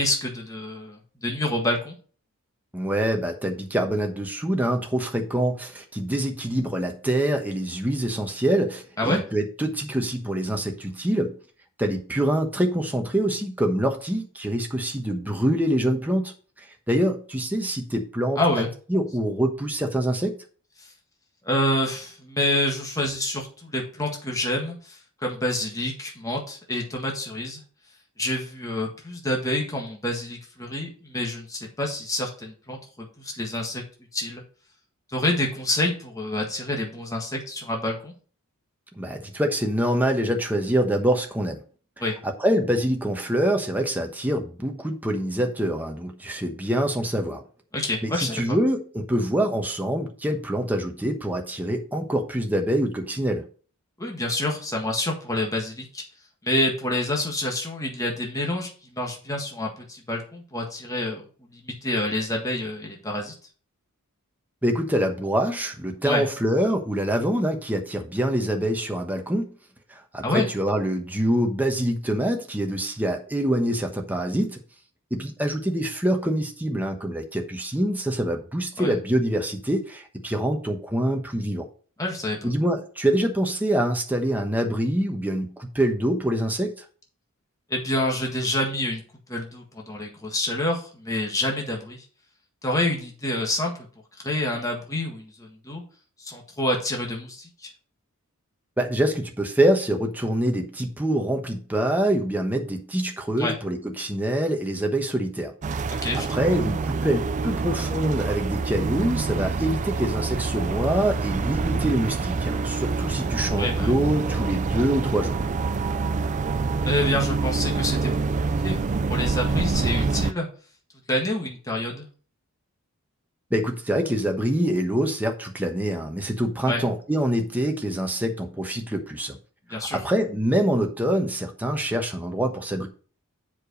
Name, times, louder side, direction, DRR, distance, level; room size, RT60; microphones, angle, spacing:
voice 1, 0.0-1.9 9.0-9.2 18.3-18.7 21.4-27.6 28.2-33.8 34.1-34.4 35.1-38.1 42.0-42.2 47.7-48.4 54.0-56.0 56.4-61.2 61.5-63.3 66.0-66.2 70.2-70.5 78.8-78.9 82.0-82.5 87.7-89.0 89.3-92.0 92.6-93.7 94.2-95.8 96.2-97.7 103.4-103.5 106.0-106.4 113.6-113.9 116.8-118.1 118.6-118.8 119.1-120.5 121.1-122.1 126.7-126.8 129.7-130.0, left 1 dB, 15° left, -1 dB, 1.6 m, -27 dB
voice 2, 2.7-11.3 11.8-16.3 16.6-18.4 18.9-20.4 38.9-41.6 42.2-47.4 48.0-53.4 64.6-69.5 69.9-74.6 75.1-81.7 82.4-86.8 98.8-115.4 123.5-129.4 129.7-132.9, right 1 dB, 10° right, 3 dB, 1.1 m, -25 dB
sound 1, 105.6-120.3, right 4 dB, 35° right, 0.3 m, -26 dB
7.6 x 5.0 x 5.1 m, 0.40 s
head